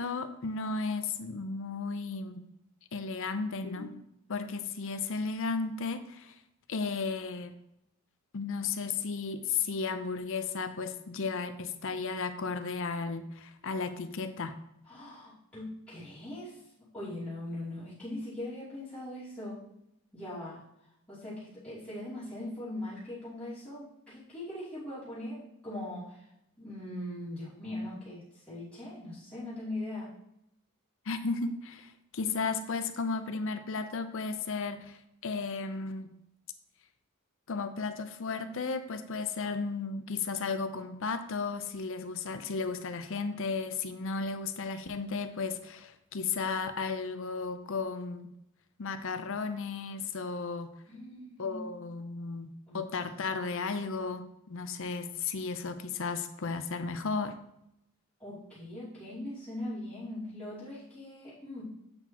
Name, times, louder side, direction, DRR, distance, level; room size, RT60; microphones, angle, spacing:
voice 1, 0.0-2.4 2.9-6.3 6.7-7.5 8.3-14.5 31.1-36.1 37.5-48.3 48.8-50.7 51.4-57.4, left 4 dB, 60° left, 9 dB, 0.6 m, -34 dB
voice 2, 14.8-16.6 16.9-19.6 20.1-20.6 21.1-26.3 26.6-30.1 50.9-51.7 52.7-52.8 58.2-61.6, left 1 dB, 5° left, -13 dB, 2.9 m, -40 dB
7.9 x 6.0 x 2.9 m, 0.80 s
head